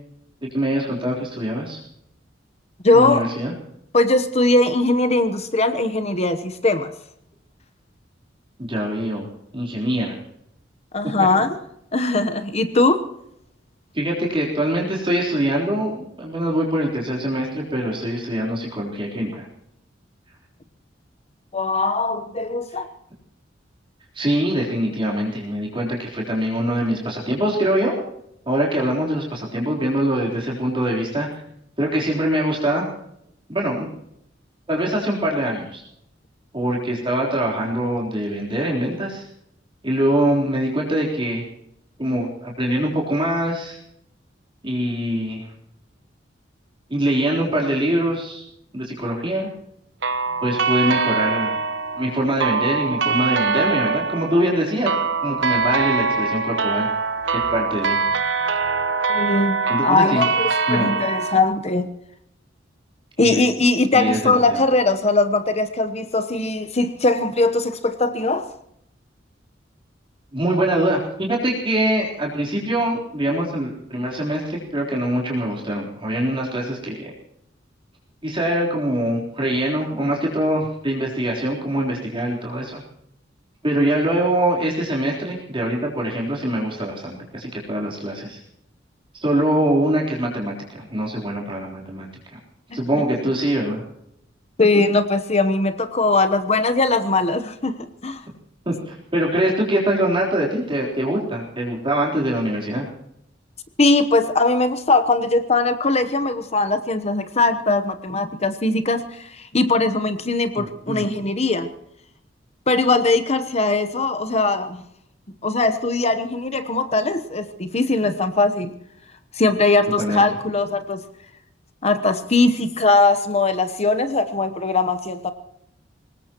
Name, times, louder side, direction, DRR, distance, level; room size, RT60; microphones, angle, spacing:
voice 1, 0.4-1.8 2.9-3.5 8.7-9.3 9.5-10.2 13.9-19.4 24.2-28.0 28.5-31.3 31.8-32.9 33.5-33.9 34.7-35.8 36.5-39.3 39.8-41.4 42.0-43.8 44.6-45.4 46.9-48.4 48.7-49.5 50.4-51.5 52.0-54.9 55.2-56.9 57.5-58.0 59.7-60.2 60.7-60.9 63.2-63.4 63.9-64.4 70.3-77.1 78.2-82.8 83.6-88.4 89.1-92.4 92.7-93.8 98.7-102.9 110.6-111.1 120.0-120.2, right 1 dB, 30° right, -3 dB, 3.7 m, -23 dB
voice 2, 2.8-3.3 3.9-6.9 10.9-11.6 11.9-13.0 21.5-22.9 59.1-61.9 63.2-68.5 92.7-93.0 94.6-97.7 98.0-98.2 103.8-111.7 112.7-114.8 115.4-118.7 119.4-121.0 121.8-125.3, left 3 dB, 35° left, 10 dB, 1.0 m, -20 dB
sound 1, 50.0-61.4, right 4 dB, 70° right, 1.1 m, -23 dB
24.0 x 19.5 x 3.0 m, 0.75 s
head